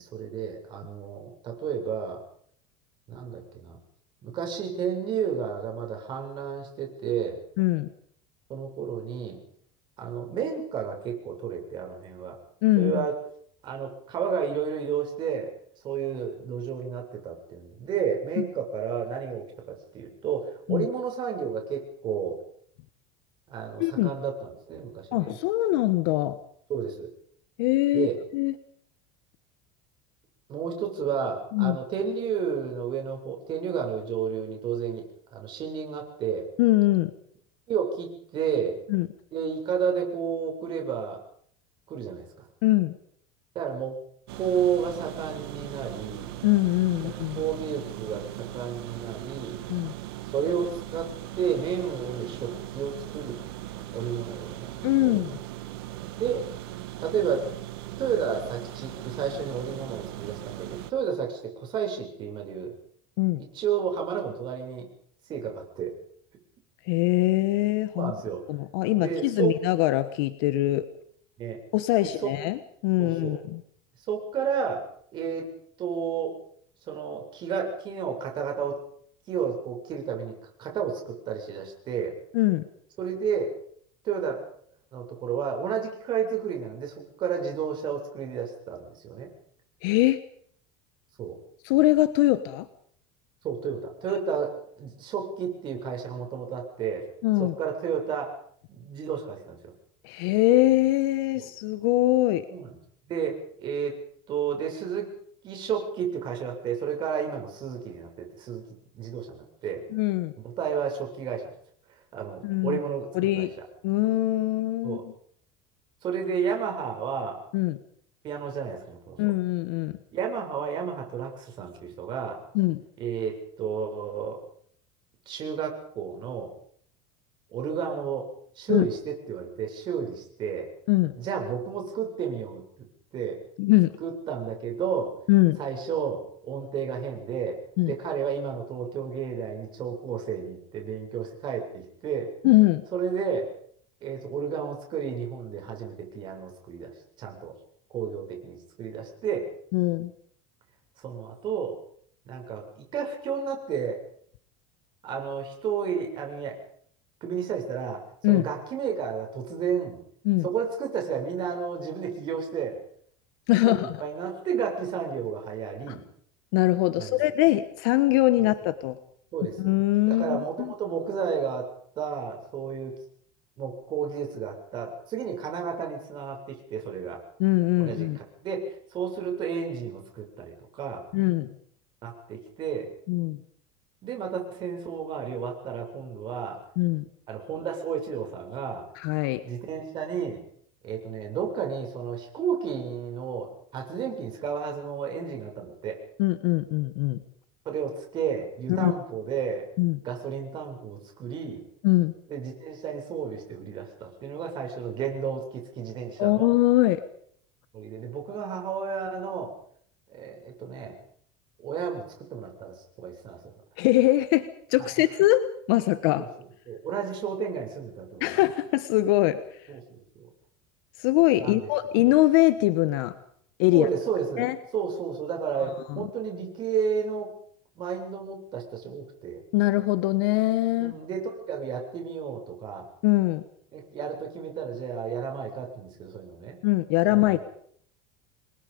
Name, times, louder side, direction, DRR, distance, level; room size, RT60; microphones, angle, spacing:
voice 1, 0.0-2.2 3.1-3.8 4.2-7.4 8.5-9.4 10.0-12.4 12.8-13.1 13.6-15.5 15.8-22.4 23.5-25.4 26.7-27.1 27.9-28.2 30.5-35.0 35.3-36.5 37.7-38.8 39.3-41.2 41.9-42.3 43.5-44.0 44.4-46.3 47.0-48.2 48.5-49.6 50.3-53.4 53.9-54.7 55.0-55.2 56.2-56.5 57.0-57.5 58.0-62.7 63.5-64.9 65.3-65.9 68.0-68.4 69.0-69.5 71.4-71.6 72.0-72.3 73.0-73.4 74.1-74.8 75.1-75.5 75.8-76.4 76.9-78.8 79.3-80.3 80.6-82.1 83.0-83.5 84.0-84.4 84.9-89.3 91.2-91.4 93.4-97.0 97.4-98.4 98.7-99.7 101.4-101.5 102.5-102.7 103.1-103.9 104.3-105.1 105.4-108.6 108.9-109.8 110.4-111.5 112.1-113.5 114.8-115.0 116.0-117.4 118.2-119.2 120.1-122.4 123.0-124.4 125.3-126.5 127.5-128.3 128.6-130.7 131.1-132.6 133.1-133.4 134.0-135.2 135.6-137.6 137.8-142.3 142.9-143.5 144.0-146.9 147.2-147.5 147.9-149.5 151.0-151.8 152.2-154.0 155.0-156.6 157.2-160.0 160.4-162.8 163.6-166.0 167.0-167.2 168.4-168.5 169.3-169.5 170.1-171.7 172.0-173.0 173.6-177.2 177.8-178.1 178.4-181.0 182.0-182.9 184.0-186.6 187.3-188.8 189.4-190.4 190.8-193.5 193.7-196.0 197.6-199.7 200.0-201.6 202.3-206.5 207.7-209.5 210.1-211.0 211.6-213.4 214.8-214.9 216.2-216.3 216.7-218.4 219.7-220.3 221.4-221.7 223.7-224.5 224.7-227.3 227.8-229.4 230.8-232.9 233.7-236.6 237.1-237.4, right 7 dB, 40° right, 2 dB, 7.8 m, -31 dB
voice 2, 7.6-7.9 12.6-13.0 18.4-18.5 20.7-20.9 23.8-24.1 25.1-26.4 27.6-28.1 28.3-28.5 31.5-31.8 36.6-37.1 38.9-39.1 42.6-42.9 46.4-47.4 49.7-49.9 54.8-55.3 63.2-63.4 66.9-68.1 68.5-70.9 71.7-73.6 82.3-82.6 89.8-90.2 91.6-92.7 94.1-94.2 97.2-97.5 100.0-102.5 109.9-110.3 112.4-112.8 113.1-113.5 113.8-115.1 117.5-117.8 119.2-120.0 122.5-122.8 128.7-128.9 130.9-131.1 133.6-134.0 135.3-135.6 137.8-137.9 142.4-142.8 149.7-150.1 158.2-158.4 160.2-160.5 163.5-163.9 165.9-166.0 166.5-169.0 169.6-170.7 177.4-178.2 181.1-181.5 183.1-183.4 186.8-187.0 188.9-189.4 196.2-197.2 198.7-198.9 199.8-200.0 201.8-202.1 206.2-207.0 213.8-216.3 218.2-219.4 221.0-223.2 223.6-223.9 224.4-224.6 225.9-226.1 229.5-231.0 233.0-233.4 236.6-237.4, left 18 dB, 75° left, 12 dB, 1.4 m, -23 dB
sound 1, 44.3-60.9, right 15 dB, 85° right, 2.3 m, -39 dB
29.5 x 21.5 x 5.5 m, 0.62 s
cardioid pair, 145°, 12 cm